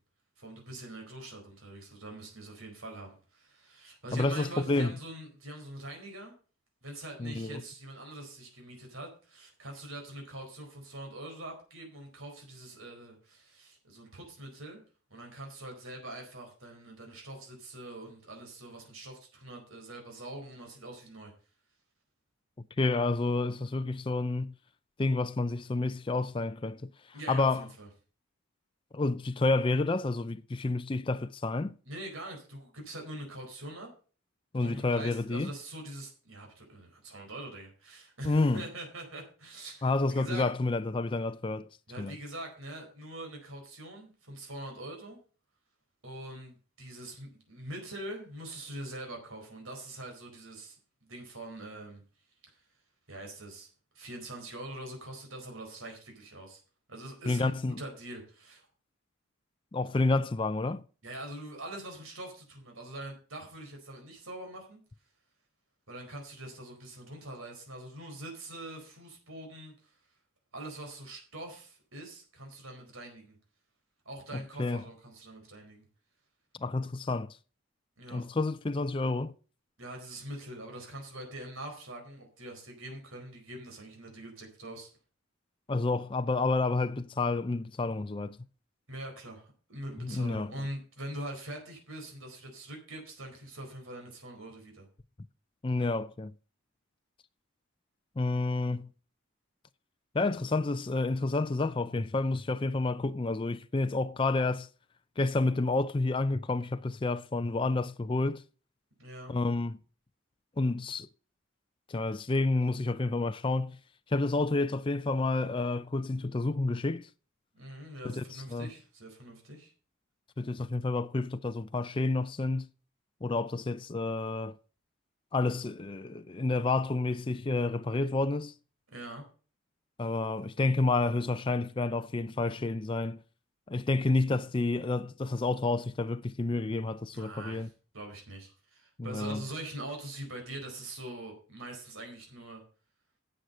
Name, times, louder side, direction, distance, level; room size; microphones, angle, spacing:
voice 1, 0.4-6.3 6.8-14.8 15.1-21.3 27.1-27.9 31.9-33.9 34.6-40.5 41.9-45.2 46.0-50.8 51.1-52.0 52.5-52.6 53.1-53.7 53.9-56.6 56.9-58.7 61.0-64.8 65.9-69.7 70.5-73.4 74.0-75.9 78.0-78.2 79.8-84.9 88.9-94.9 109.0-109.4 117.5-119.7 128.9-129.2 137.1-142.6, right 1 dB, 85° right, 4.4 m, -43 dB
voice 2, 4.1-4.9 7.2-7.6 22.8-24.6 25.0-26.8 27.3-27.7 28.9-31.7 34.5-35.5 38.2-38.6 39.8-41.7 42.0-42.2 57.3-57.8 59.7-60.8 74.3-74.8 76.6-77.4 78.1-79.3 85.7-88.4 90.0-90.5 95.6-96.3 98.2-98.9 100.1-104.7 105.2-108.4 109.3-109.8 110.6-111.1 111.9-113.8 114.1-117.1 118.0-118.7 120.4-122.7 123.2-124.5 125.3-128.5 130.0-133.2 133.7-137.7 139.0-139.4, left 3 dB, 25° left, 0.4 m, -29 dB
11.5 x 7.9 x 5.5 m
head